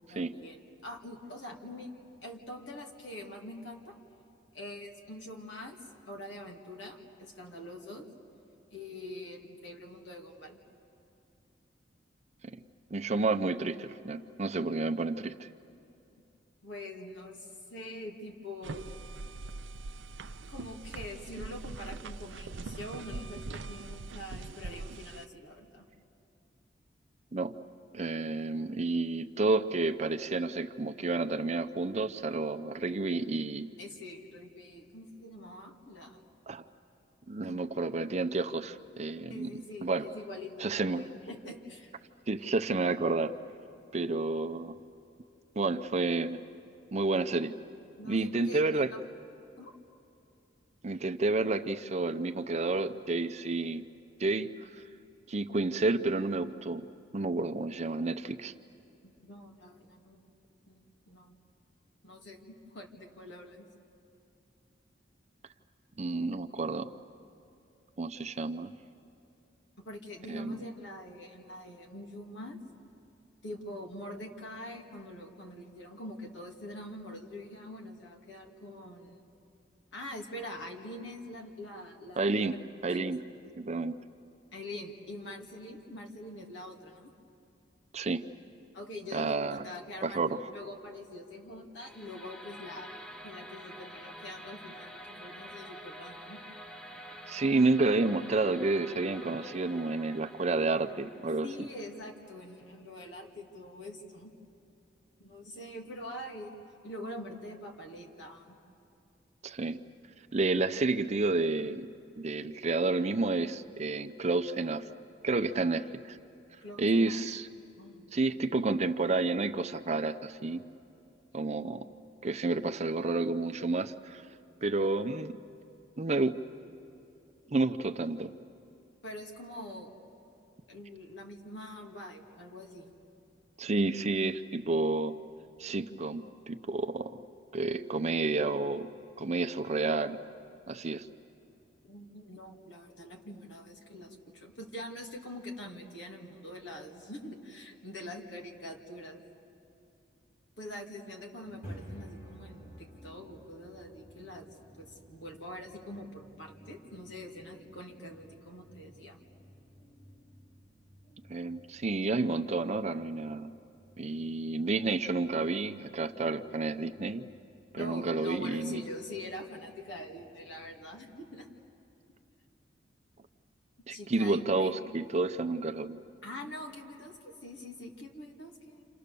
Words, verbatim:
Sí. Eh, ah, mm, o sea, mi- el top de las que más me encanta es Un Show Más, Hora de Aventura, Escandalosos y El Increíble Mundo de Gumball. Sí. Un show más muy triste al final. No sé por qué me pone triste. Pues no sé, tipo, como que si uno lo compara con cómo inició, no nunca, nunca esperaría un final así, la verdad. No. Eh, y todos que parecían, no sé, como que iban a terminar juntos, salvo Rigby y... Ese rugby, ¿cómo es que se llamaba? La... ah, no me acuerdo, pero tenía anteojos. Eh, Sí, sí, sí, bueno, es igualito ya a se me, Rigby. sí, ya se me va a acordar. Pero bueno, fue muy buena serie. No, siento Intenté que ver la, nunca... ¿Cómo? intenté ver la que hizo el mismo creador, J C J. Key Quinzel, pero no me gustó. No me acuerdo cómo se llama, Netflix. No, la verdad no, no, no sé cuál- de cuál hablas. Mm, no me acuerdo cómo se llama. Porque, digamos, Em, en la de, en la de Un Show Más, tipo Mordecai, cuando, lo, cuando le hicieron como que todo este drama amoroso, yo dije, ah, bueno, se va a quedar con... Ah, espera, Aileen es la, la, la otra. Aileen, Aileen, exactamente. Aileen. Y Marceline, Marceline es la otra, ¿no? Sí, Ok, yo dije, bueno, se ah, va a quedar Marceline. Cajorros. Luego apareció C J y luego pues la con la que se terminó quedando al final, que fue, no sé, súper random. Sí, nunca lo habían mostrado, creo que se habían conocido en, en la escuela de arte o algo así. Sí, exacto, en, en lo del arte y todo esto. No sé, pero ay. Y luego la muerte de Papaleta. Sí. Le- la serie que te digo de, del creador mismo es eh, Close Enough. Creo que está en Netflix. Close enough. Es, Mm. sí, es tipo contemporánea, no hay cosas raras así, como que siempre pasa algo raro como un show más, pero mm, no me, no me gustó tanto. Pero es como el- la misma vibe, algo así. Sí, sí, es tipo sitcom, tipo eh, comedia o comedia surreal, así es. Mm, no, la verdad, la primera vez que la escucho, pues ya no estoy como que tan metida en el mundo de las, de las caricaturas. Pues a excepción de cuando me aparecen así como en TikTok o cosas así que las, pues vuelvo a ver así como por partes, no sé, escenas icónicas, así como te decía. Eh, sí, hay un montón, ahora no hay nada. Y Disney yo nunca vi, acá están los canales Disney, pero Oh, nunca lo no, bueno, sí, vi. yo sí era fanática de Disney, la verdad. Kid Chica Disney. Botowski y todo eso nunca lo vi. Ah, no, Kid Buttowski, sí, sí, sí, Kid Buttowski.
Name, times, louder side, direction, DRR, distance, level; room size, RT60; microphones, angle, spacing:
voice 1, 0.0-1.9 2.2-4.0 4.5-5.8 6.1-8.1 8.7-10.6 16.6-18.9 20.5-25.9 33.8-36.2 37.5-37.9 39.3-41.9 48.0-49.0 49.6-49.7 59.0-60.2 60.7-61.3 62.0-63.7 69.8-72.6 73.4-79.3 79.9-82.6 82.9-83.1 84.5-87.1 88.7-89.4 89.6-92.9 93.2-96.4 101.4-104.3 105.2-106.5 106.8-108.6 116.6-117.1 117.8-118.1 129.0-129.9 130.7-132.9 141.8-149.2 150.6-154.5 154.8-159.2 167.7-171.5 173.9-174.8 176.2-178.9, left 1 dB, 80° left, 2 dB, 2.5 m, -44 dB
voice 2, 12.9-15.5 27.3-27.5 27.9-33.7 36.5-36.6 37.3-40.1 40.6-41.0 42.3-43.3 43.9-44.8 45.6-46.4 46.9-47.5 48.0-48.9 50.8-53.8 54.2-54.8 55.3-56.9 57.1-58.5 66.0-66.9 68.0-68.7 70.3-70.6 82.2-82.5 82.8-83.2 83.6-84.0 87.9-88.2 89.1-89.7 90.0-90.4 97.3-101.5 109.4-109.8 110.3-111.9 112.2-114.9 115.2-116.2 116.8-117.4 118.1-120.6 121.3-121.8 122.2-124.2 124.6-125.3 126.0-126.3 127.5-128.3 133.6-135.1 135.6-137.2 137.5-138.9 139.2-140.2 140.7-141.1 161.3-163.5 164.0-167.2 167.7-168.8 173.9-176.0, right 3 dB, 40° right, 8 dB, 0.6 m, -30 dB
sound 1, 18.6-25.3, right 3 dB, 85° right, 0.5 m, -42 dB
sound 2, 91.8-102.8, equal, 5° left, 0.9 m, -48 dB
sound 3, 151.4-171.3, equal, 45° left, 3.9 m, -55 dB
30.0 x 27.5 x 6.9 m, 2.6 s
head